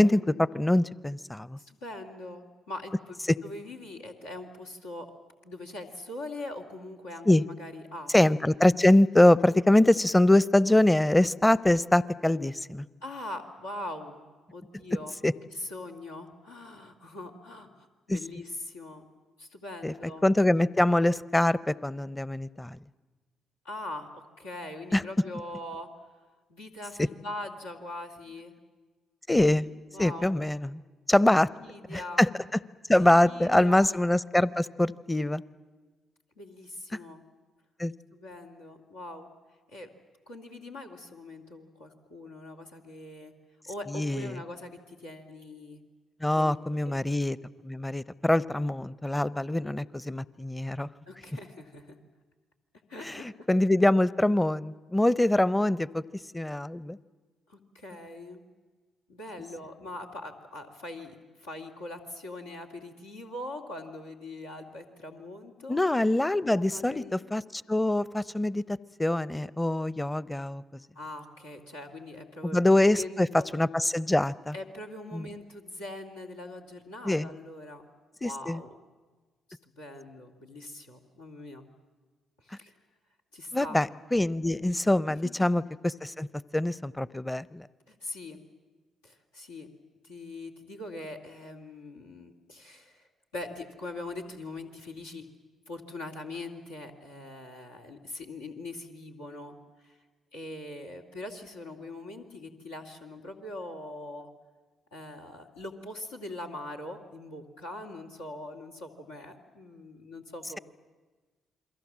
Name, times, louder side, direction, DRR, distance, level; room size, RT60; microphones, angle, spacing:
voice 1, 0.0-1.6 7.3-7.4 8.1-12.9 15.2-15.3 18.1-18.2 19.8-19.9 20.2-22.8 24.9-25.0 29.3-29.7 30.0-30.8 31.1-31.5 31.9-32.3 32.9-35.4 37.8-37.9 43.9-44.4 46.2-47.4 47.6-50.9 53.0-53.2 53.5-56.0 56.3-57.0 65.7-68.6 69.0-70.6 72.4-73.3 73.5-74.5 75.1-75.3 77.0-77.3 78.2-78.6 83.5-86.3 86.5-87.7, left 1 dB, 15° left, 19 dB, 0.8 m, -24 dB
voice 2, 1.6-5.1 5.4-8.1 13.0-14.2 14.5-15.1 15.5-19.0 19.4-20.2 23.6-25.9 26.5-28.5 29.9-30.5 31.3-32.2 33.0-33.9 36.4-37.2 38.1-39.3 39.7-39.9 40.3-43.3 43.7-45.8 46.3-46.5 46.8-47.0 51.1-52.0 52.9-53.3 57.5-58.4 59.1-65.8 66.5-67.2 70.9-72.6 72.9-73.5 74.5-77.8 78.2-78.8 79.5-81.7 82.4-82.8 83.3-83.8 85.1-85.5 87.9-88.4 89.0-89.7 90.0-93.1 93.3-95.3 95.7-99.6 99.8-100.0 100.3-104.3 104.9-110.6, left 2 dB, 90° left, -2 dB, 2.5 m, -42 dB
28.5 x 22.5 x 7.5 m, 1.3 s
hypercardioid pair, 45°, 0 cm